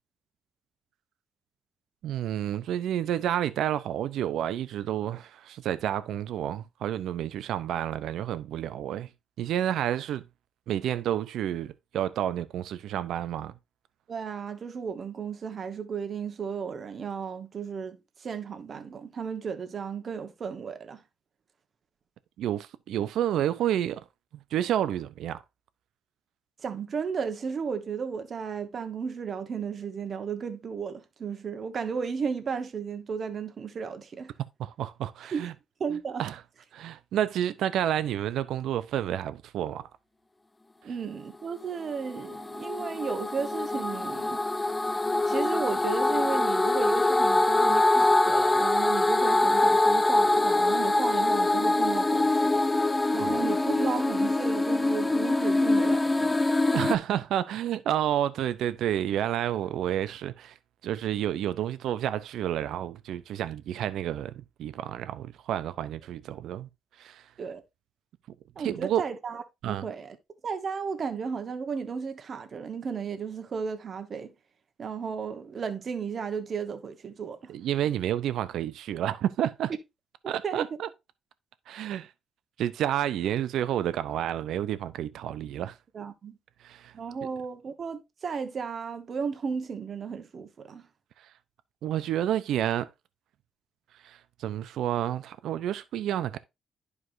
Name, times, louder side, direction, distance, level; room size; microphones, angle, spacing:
voice 1, 2.0-9.1 9.4-10.2 10.7-13.5 22.4-24.0 24.5-25.4 34.6-35.5 36.2-36.4 36.7-39.9 53.2-53.4 56.7-60.5 60.8-66.7 67.0-67.2 68.6-69.0 69.6-69.9 77.5-79.7 80.3-80.9 81.7-82.1 82.6-85.8 86.6-86.9 91.2-91.3 91.8-92.9 94.0-96.4, right 11 dB, 80° right, 0.5 m, -30 dB
voice 2, 14.1-21.0 26.6-34.3 35.3-35.5 35.8-36.2 40.8-44.4 45.3-52.6 53.1-56.4 67.4-67.6 68.6-70.2 70.4-74.3 74.8-77.5 80.4-80.7 85.9-86.4 86.9-90.9, right 6 dB, 50° right, 1.2 m, -34 dB
sound 1, 41.8-57.0, left 2 dB, 20° left, 0.5 m, -24 dB
11.0 x 4.8 x 2.6 m
cardioid pair, 90°, 0 cm